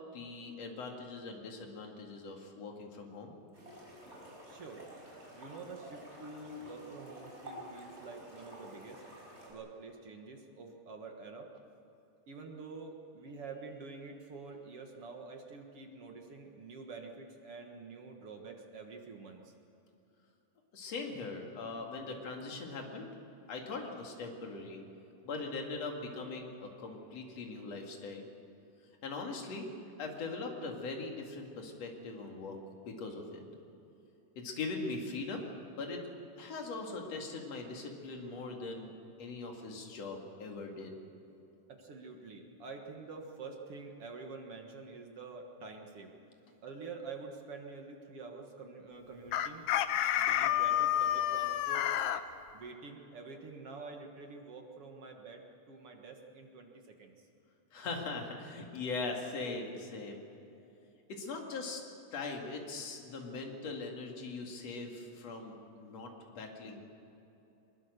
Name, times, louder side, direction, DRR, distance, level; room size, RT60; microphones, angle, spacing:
voice 1, 0.1-3.3 20.7-23.1 23.5-24.8 25.2-28.2 29.0-29.7 30.0-32.6 32.9-33.4 34.4-35.4 35.8-36.1 36.4-38.9 39.2-40.9 57.7-60.2 61.1-61.8 62.1-66.8, left 3 dB, 50° left, 1 dB, 3.4 m, -41 dB
sound 1, 3.5-9.5, right 1 dB, 20° right, 6.4 m, -50 dB
voice 2, 4.5-4.9 5.4-9.0 9.5-11.5 12.3-19.5 41.7-46.1 46.6-49.7 50.2-51.9 52.5-57.3, right 4 dB, 50° right, 2 dB, 2.2 m, -47 dB
Chicken rooster, 49.3-52.2, left 12 dB, 75° left, 2.1 m, -29 dB
23.0 x 22.0 x 6.7 m, 2.9 s
omnidirectional pair, 3.8 m